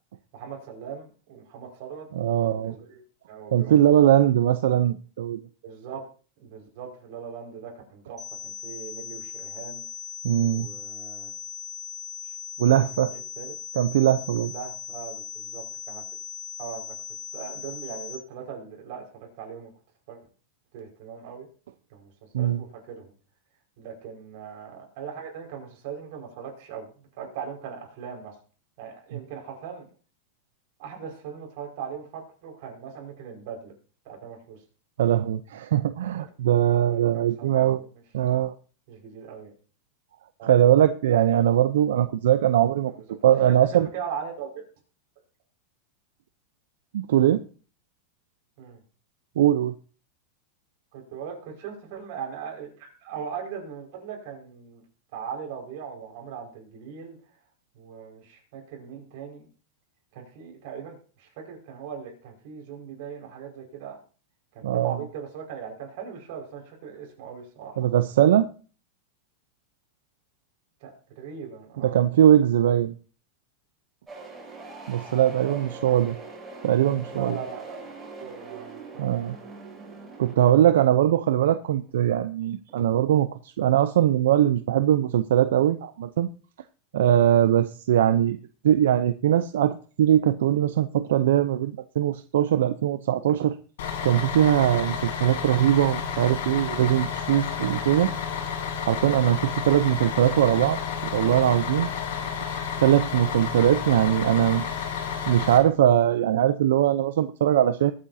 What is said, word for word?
محمد سلام ومحمد ثروت اه بالنسبه لي كانوا كان في لا لا بيمثلوا. لاند مثلا. بالظبط بالظبط في لا لا لاند ده كان تحفه، كان في نيلي وشريهان مم. و ولهفة. ايه التالت؟ كان في لهفة برضه. لهفة بالظبط كان في. اه انا كنت دول يعني دول الثلاثه اللي لا اتفرجت عليهم وكنت اتفرجت باهتمام قوي كمسلسلات مم. وفاكرهم. لكن آه، اي حاجه تانية كمسلسلات يمكن ما اتفرجتش او اتفرجت عليهم كان افلام مثلا. يعني يمكن حرفيا احدث فيلم اتفرجت عليه فاكره كان مثلا ممكن البدله بتاع تامر حسني. يا لهوي. ده اه بقاله ده كام قديم سنه، اه أوي. مش آه. مش جديد قوي. خلي ايوه. بالك يعني أنا برضو أنا كنت زيك، أنا عمري ما كنت بالظبط. بتفرج، أنا تحس فيلم أصلا. كده على علي ضوء. بتقول إيه؟ مم. قول قول. كنت بقولك كنت شفت فيلم يعني او اجدد من البدله، كان بتاع علي ربيع وعمرو عبد الجليل ومش فاكر مين تاني. كان في تقريبا مش فاكر، كان هو اللي كان فيه زومبي باين وحاجات زي كده. كان فيلم آه عبيط كده بس هو كان يعني كان حلو شويه، بس انا مش فاكر اسمه قوي الصراحه. الغسالة. تقريبا ده اه. كان فيه ويجز باين، بس لا تقريبا مش هو ده. تقريبا مش هو لا ده. لا لا لا مش هو ده، مش فاكر آه. اسمه. كنت هقول لك انا برضو خلي بالك، كنت يعني انا برضو ما كنتش، انا اصلا من النوع اللي مش بحب المسلسلات قوي عامه. آه بس يعني في يعني في ناس قعدت كتير كانت تقول لي مثلا الفتره اللي هي ما بين ألفين وستاشر ل ألفين وتسعتاشر كان في فيها مسلسلات رهيبه ومش عارف ايه ولازم تشوف وكده. حرفيا انا شفت ثلاث مسلسلات ورا بعض، والله العظيم ثلاث مسلسلات. يعني انا مش عارف، آه، يعني عارف اللي هو انا مثلا بتفرج على شاهد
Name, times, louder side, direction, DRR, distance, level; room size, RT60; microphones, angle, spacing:
voice 1, 0.3-2.1 2.3-3.0 3.3-3.7 4.0-4.1 5.6-6.1 6.4-9.8 10.5-11.3 13.0-13.5 14.4-16.0 16.6-16.9 17.3-19.7 20.1-20.2 20.7-21.5 21.9-22.1 22.4-23.1 23.8-26.9 27.2-28.3 28.8-29.8 30.8-33.7 34.0-34.6 36.7-37.8 38.9-39.5 40.4-40.6 42.9-43.0 43.5-44.5 48.6-48.8 50.9-54.8 55.1-57.2 57.7-59.5 60.1-64.0 64.5-67.8 70.8-72.0 75.8-76.0 77.1-79.1, right 7 dB, 60° right, 1 dB, 5.1 m, -39 dB
voice 2, 2.1-2.8 3.5-5.4 10.2-10.7 12.6-13.1 13.7-14.5 22.3-22.6 35.0-37.8 38.1-38.5 40.4-42.9 43.2-43.9 46.9-47.4 49.4-49.7 64.6-65.0 67.8-68.5 71.8-72.9 74.9-76.2 76.6-77.4 79.0-79.4 80.2-83.3 83.6-86.3 86.9-88.4 88.6-93.6 94.0-98.1 98.8-101.9 102.8-104.6 105.3-107.9, right 11 dB, 85° right, 11 dB, 0.6 m, -21 dB
sound 1, 8.2-18.2, left 7 dB, ahead, 1.4 m, -38 dB
sound 2, 74.1-82.7, right 3 dB, 15° right, 7.3 m, -42 dB
Bus, 93.8-105.6, left 7 dB, 80° left, 4.0 m, -31 dB
21.0 x 8.8 x 2.7 m, 0.39 s
supercardioid pair, 155°, 0 cm